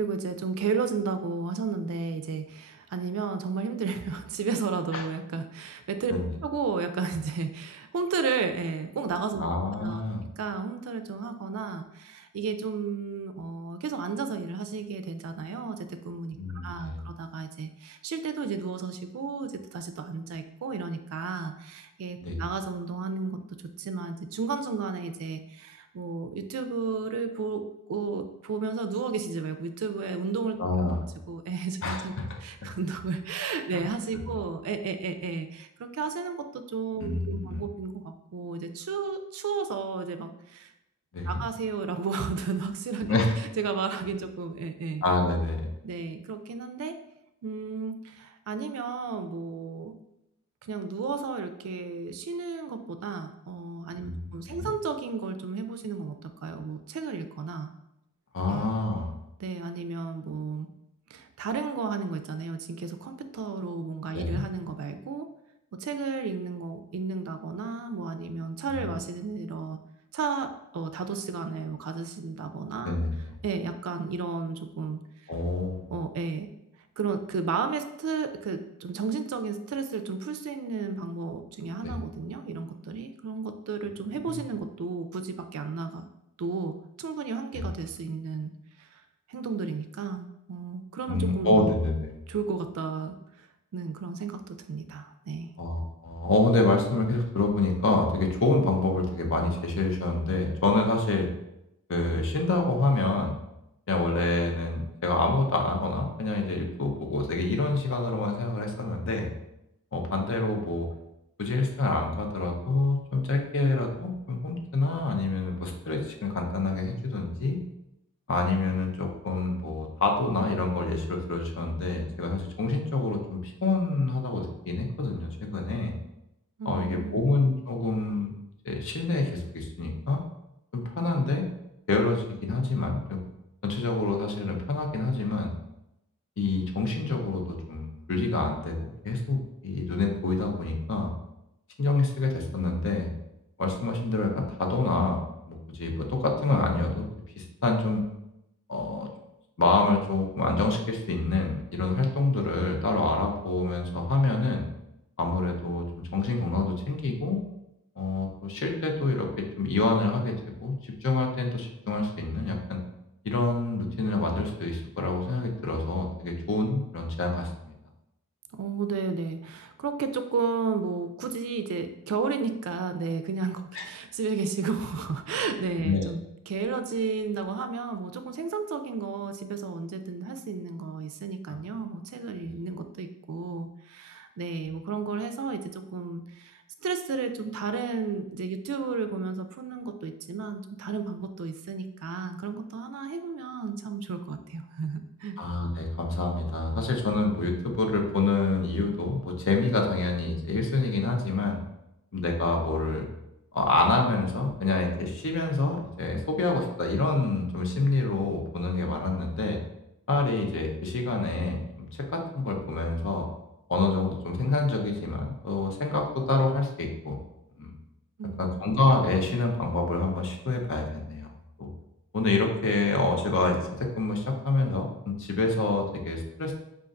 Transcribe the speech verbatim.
그리고 이제 좀 게을러진다고 하셨는데 이제 아니면 정말 힘들면 집에서라도 뭐 약간 매트를 네. 펴고 약간 이제 홈트를 예 꼭 나가서 못 아. 하니까 홈트를 좀 하거나 이게 좀 어 계속 앉아서 일을 하시게 되잖아요, 재택근무니까. 음 네. 그러다가 이제 쉴 때도 이제 누워서 쉬고 이제 또다시 또 앉아 있고 이러니까 이게 네. 나가서 운동하는 것도 좋지만 이제 중간중간에 이제 뭐 유튜브를 보고 보면서 누워 계시지 말고 유튜브에 운동을 틀어 아. 가지고 예 운동을 네 하시고 예예예예. 그렇게 하시는 것도 좀 좋은 음. 방법인 것 같고 이제 추 추워서 이제 막 네. "나가세요."라고는 확실하게 제가 말하긴 쪼끔 예예. 아 네네. 네 그렇긴 한데 음 아니면 뭐 그냥 누워서 이렇게 쉬는 것보다 어 아니면 쪼끔 음. 생산적인 걸 좀 해 보시는 건 어떨까요? 뭐 책을 읽거나 아. 네 아니면 뭐 다른 거 하는 거 있잖아요. 지금 계속 컴퓨터로 뭔가 일을 네. 하는 거 말고 뭐 책을 읽는 거 읽는다거나 뭐 아니면 차를 마시러 차 어 다도 시간을 뭐 가지신다거나 네. 예 약간 이런 쪼끔 어. 어 예 그런 그 마음의 스트 그 좀 정신적인 스트레스를 좀 풀 수 있는 방법 중에 네. 하나거든요, 이런 것들이. 그런 것들을 좀 해 보시는 음. 것도 굳이 밖에 안 나가도 충분히 환기가 될 수 있는 행동들이니까 어 그러면 음 쪼끔 어 네네네. 좋을 것 같다는 그런 생각도 듭니다. 네. 아. 어 네 말씀을 계속 들어보니까 되게 좋은 방법을 되게 많이 제시해 주셨는데 저는 사실 그 쉰다고 하면 그냥 원래는 제가 아무것도 안 하거나 그냥 이제 유튜브 보고 되게 이런 시간으로만 생각을 했었는데 어 반대로 뭐 굳이 헬스장을 안 가더라도 좀 짧게라도 좀 홈트나 아니면은 뭐 스트레칭을 간단하게 해 주든지 아니면은 쪼끔 뭐 다도나 이런 걸 예시로 들어 주셨는데 제가 사실 정신적으로 좀 피곤하다고 느끼긴 했거든요, 최근에. 어 이게 음. 몸은 쪼금 이제 실내에 계속 있으니까 좀 편한데 게을러지긴 하지만 좀 전체적으로 사실은 편하긴 하지만 이 정신적으로도 좀 분리가 안 되고 계속 이 눈에 보이다 보니까 신경을 쓰게 됐었는데 말씀하신 대로 약간 다도나 뭐 굳이 뭐 똑같은 건 아니어도 비슷한 좀 어 마음을 쪼끔 안정시킬 수 있는 이런 활동들을 따로 알아보면서 하면은 아무래도 좀 정신 건강도 챙기고 어 또 쉴 때도 이렇게 좀 이완을 하게 되고 집중할 땐 또 집중할 수 있는 약간 이런 루틴을 만들 수 있을 거라고 생각이 들어서 되게 좋은 그런 제안 같습니다. 어 네네. 그렇게 쪼끔 뭐 굳이 이제 겨울이니까 네 그냥 거기 집에 계시고 네 좀 네. 게을러진다고 하면 뭐 쪼끔 생산적인 거 집에서 언제든 할 수 있는 거 있으니깐요. 뭐 책을 읽는 것도 있고 네 뭐 그런 걸 해서 이제 쪼끔 스트레스를 좀 다른 이제 유튜브를 보면서 푸는 것도 있지만 좀 다른 방법도 있으니까 그런 것도 하나 해 보면 참 좋을 것 같아요. 아 네 감사합니다. 사실 저는 뭐 유튜브를 보는 이유도 뭐 재미가 당연히 이제 일 순위이긴 하지만 내가 뭐를 어 안 하면서 그냥 이렇게 쉬면서 이제 '소비하고 싶다.' 이런 좀 심리로 보는 게 많았는데 차라리 이제 그 시간에 좀 책 같은 걸 보면서 어느 정도 좀 생산적이지만 또 생각도 따로 할 수 있고 음 약간 음. 건강하게 쉬는 방법을 한번 시도해 봐야겠네요. 또 오늘 이렇게 어 제가 이제 재택근무 시작하면서 음 집에서 되게 스트레스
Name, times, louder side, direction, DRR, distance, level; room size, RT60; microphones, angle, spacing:
voice 1, 0.0-6.1 6.4-10.0 10.4-16.4 16.6-23.4 23.8-30.6 31.3-32.1 32.4-40.7 41.3-43.1 43.6-45.0 45.8-47.0 47.4-50.0 50.6-57.7 58.5-58.7 59.4-60.7 61.1-65.3 65.7-69.8 70.1-73.0 73.4-75.0 75.9-76.5 77.0-86.0 86.4-88.5 89.3-91.7 92.3-93.2 93.7-95.5 126.6-127.3 168.5-195.4 218.2-218.6, right 5 dB, 65° right, 9 dB, 0.3 m, -33 dB
voice 2, 9.4-10.2 16.4-17.0 22.2-22.4 30.6-31.0 31.8-32.2 33.7-33.8 37.0-37.6 41.1-41.4 43.1-43.3 45.0-45.7 54.0-54.7 58.3-59.1 64.1-64.4 68.7-69.0 72.8-73.2 75.3-75.9 81.8-81.9 84.3-84.4 87.5-87.6 91.1-92.1 95.6-101.3 101.9-103.4 103.9-109.3 109.9-110.9 111.4-117.6 118.3-125.9 126.7-128.3 128.6-130.2 130.7-131.5 131.9-133.2 133.6-135.5 136.4-141.1 141.8-143.1 143.6-145.2 145.5-147.1 147.4-148.0 148.7-149.1 149.6-154.7 155.2-155.8 156.1-157.4 158.0-160.3 160.6-162.8 163.2-167.7 173.7-173.8 175.8-176.1 195.4-201.6 202.1-203.1 203.5-209.6 210.1-213.3 213.7-217.2 217.6-217.7 218.4-221.3 221.6-221.7 222.1-226.5, left 3 dB, 60° left, 3 dB, 0.6 m, -27 dB
5.1 x 2.5 x 2.5 m, 0.83 s
head